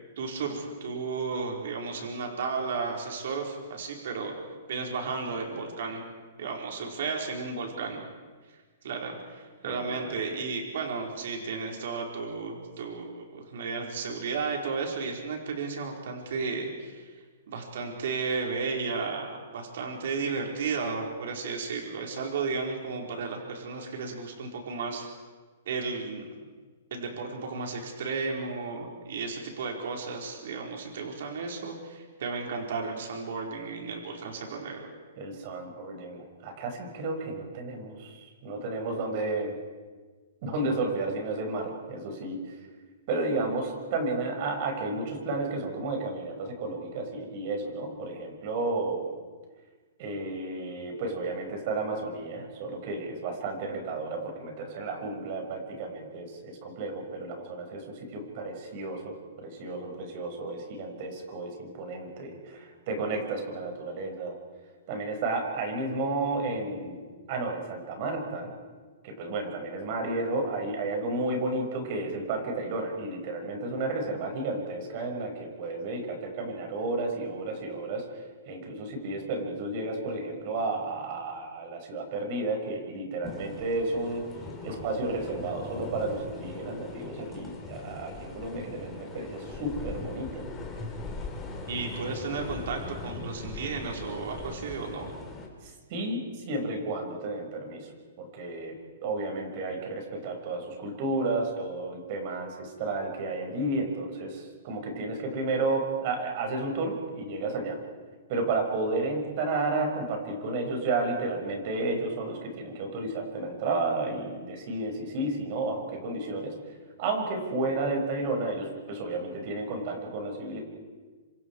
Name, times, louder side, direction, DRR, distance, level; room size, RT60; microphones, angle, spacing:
voice 1, 0.2-4.3 4.7-6.0 6.4-8.0 8.8-17.1 17.5-25.1 25.7-26.3 26.9-34.8 84.7-84.8 91.7-95.1, right 4 dB, 65° right, 0 dB, 4.8 m, -33 dB
voice 2, 9.6-10.2 35.2-39.6 40.4-42.5 43.1-49.1 50.0-64.4 64.9-68.5 69.0-78.0 78.5-84.2 84.6-90.4 95.9-97.9 98.2-98.8 99.0-107.8 108.3-116.5 117.0-120.6, right 2 dB, 45° right, 3 dB, 6.1 m, -32 dB
sound 1, 83.2-95.5, left 3 dB, 10° left, 4.0 m, -40 dB
26.5 x 26.5 x 4.9 m, 1.4 s
hypercardioid pair, 150°, 0 cm